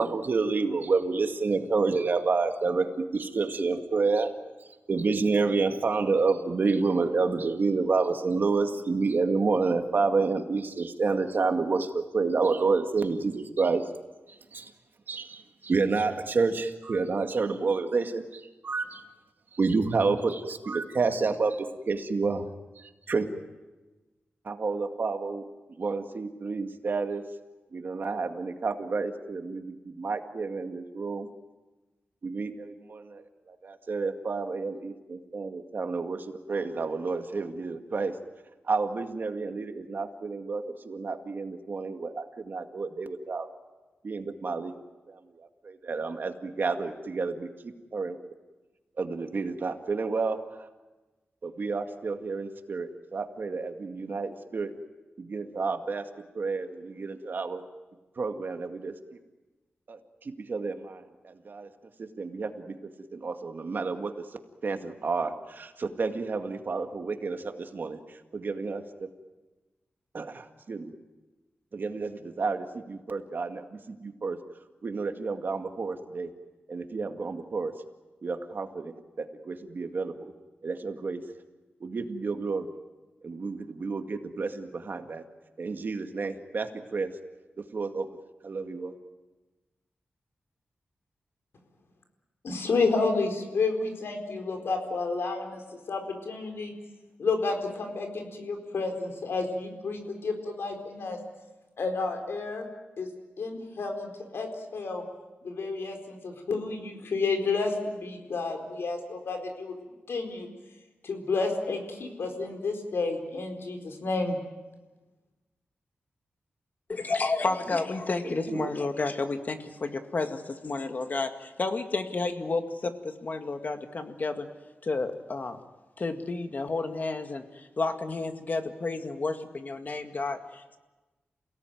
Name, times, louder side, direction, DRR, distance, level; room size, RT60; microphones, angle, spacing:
voice 1, 0.0-4.3 4.6-13.9 14.3-14.7 15.1-19.0 19.5-22.5 22.8-23.3 24.4-25.4 25.7-27.2 27.7-31.3 32.2-38.1 38.6-43.5 44.0-44.8 45.1-48.2 49.0-50.7 51.4-54.7 55.2-56.1 56.3-57.6 58.2-59.2 59.9-61.7 62.0-64.3 64.6-69.1 70.1-70.9 71.7-74.4 74.8-76.3 76.7-77.7 78.2-80.3 80.6-81.2 81.8-82.7 83.2-85.2 85.6-87.1 87.6-88.1 88.4-88.9 118.2-118.7, right 4 dB, 55° right, 6 dB, 2.1 m, -30 dB
voice 2, 92.4-95.6 95.9-96.7 97.2-101.2 101.8-102.7 103.0-103.1 103.4-105.0 105.4-109.7 110.1-110.5 111.0-114.4, left 3 dB, 75° left, 4 dB, 4.4 m, -30 dB
voice 3, 116.9-124.5 124.8-125.6 126.0-130.8, left 3 dB, 45° left, 6 dB, 2.1 m, -31 dB
28.5 x 17.5 x 9.3 m, 1.2 s
wide cardioid pair, 95°, 4 cm